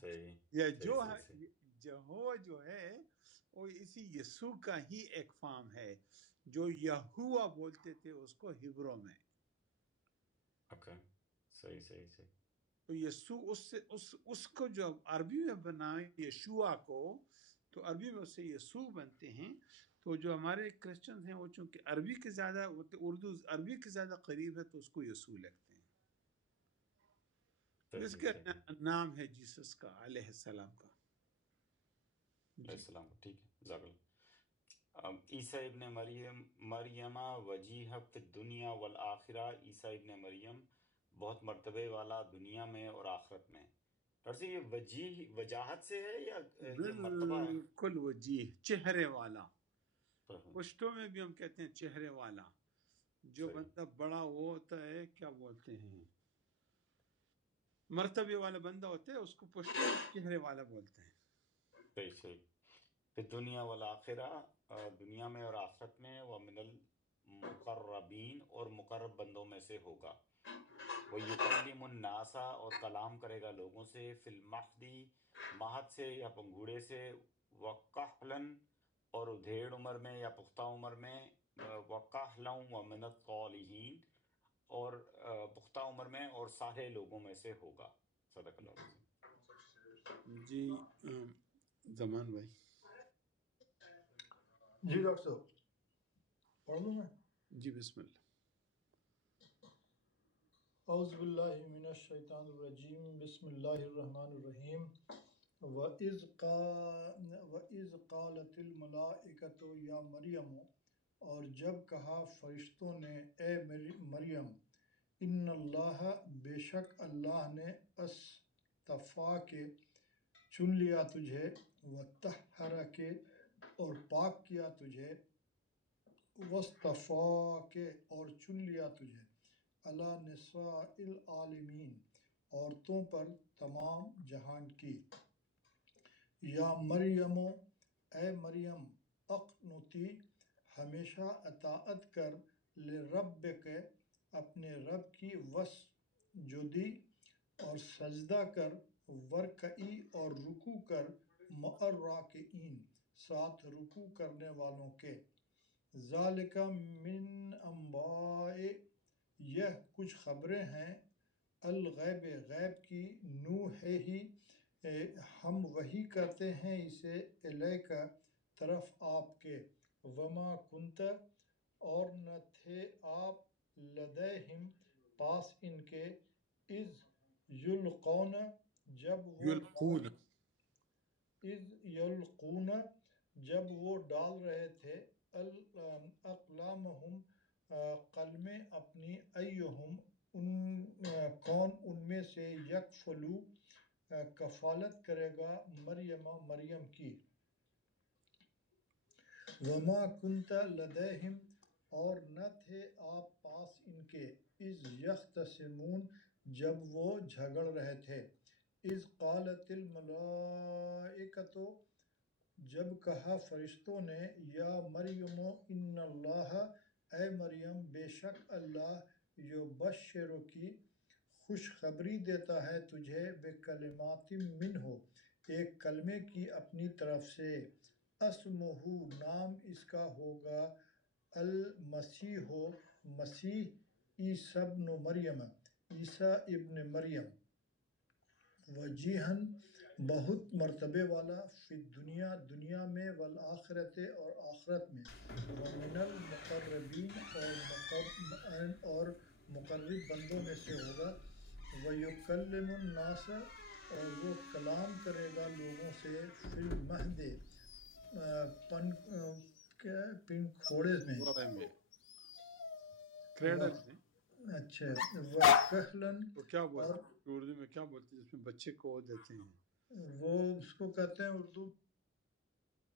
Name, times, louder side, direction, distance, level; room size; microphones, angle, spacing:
voice 1, 0.0-0.4 0.8-1.2 10.8-11.0 11.5-12.3 27.9-28.2 32.6-33.3 33.6-33.9 34.2-34.4 34.9-40.6 41.2-43.7 44.2-47.5 50.3-50.6 53.4-53.7 62.0-62.4 62.6-62.9 63.2-66.8 67.3-70.2 71.1-75.1 75.5-77.2 77.5-78.6 79.1-81.3 81.6-84.0 84.7-87.9 88.3-88.8, left 1 dB, 10° left, 0.6 m, -49 dB
voice 2, 0.5-9.1 12.9-25.5 28.0-30.9 32.6-32.8 46.6-49.5 50.5-52.5 53.2-56.0 57.9-61.1 90.3-91.3 91.8-92.5 97.5-98.1 179.4-180.1 261.2-261.7 263.4-264.0 266.4-266.9 267.3-269.5, right 6 dB, 70° right, 0.3 m, -43 dB
voice 3, 59.6-60.1 61.7-61.8 64.8-64.9 67.4-67.6 70.4-71.6 75.3-75.6 81.6-81.7 88.8-88.9 89.2-90.8 92.8-93.0 93.8-94.0 94.6-95.4 96.7-97.1 99.6-99.7 100.9-105.2 105.6-110.6 111.2-114.5 115.2-118.4 118.9-119.7 120.5-125.2 126.4-129.2 129.8-132.0 132.5-135.2 136.4-137.6 138.1-138.9 139.3-140.2 140.7-142.4 142.8-143.8 144.3-145.8 146.3-147.0 147.6-148.8 149.1-151.1 151.4-152.8 153.2-155.2 155.9-158.8 159.4-161.0 161.6-164.3 164.8-168.1 168.6-169.6 170.0-171.2 171.8-173.3 173.8-174.7 175.2-176.1 176.7-177.0 177.5-178.5 178.9-180.0 181.4-182.9 183.3-185.0 185.3-187.2 187.7-190.0 190.3-193.4 193.7-193.8 194.1-197.1 199.3-201.5 201.9-204.3 204.6-206.1 206.4-208.2 208.8-211.7 212.6-216.7 217.1-219.0 219.4-220.7 221.5-225.0 225.4-227.7 228.2-230.7 231.3-232.8 233.0-233.7 234.2-235.5 235.9-237.3 238.7-249.1 249.5-251.1 251.7-253.5 253.9-257.4 258.1-259.4 259.8-261.2 263.4-263.7 264.3-266.3 266.8-267.0 269.1-269.2 269.9-271.7, left 3 dB, 70° left, 1.0 m, -42 dB
sound 1, 245.1-259.1, left 2 dB, 50° left, 0.7 m, -50 dB
sound 2, 257.6-259.7 260.6-263.9 264.9-265.9, left 8 dB, 85° left, 0.4 m, -36 dB
9.1 x 4.0 x 3.1 m
head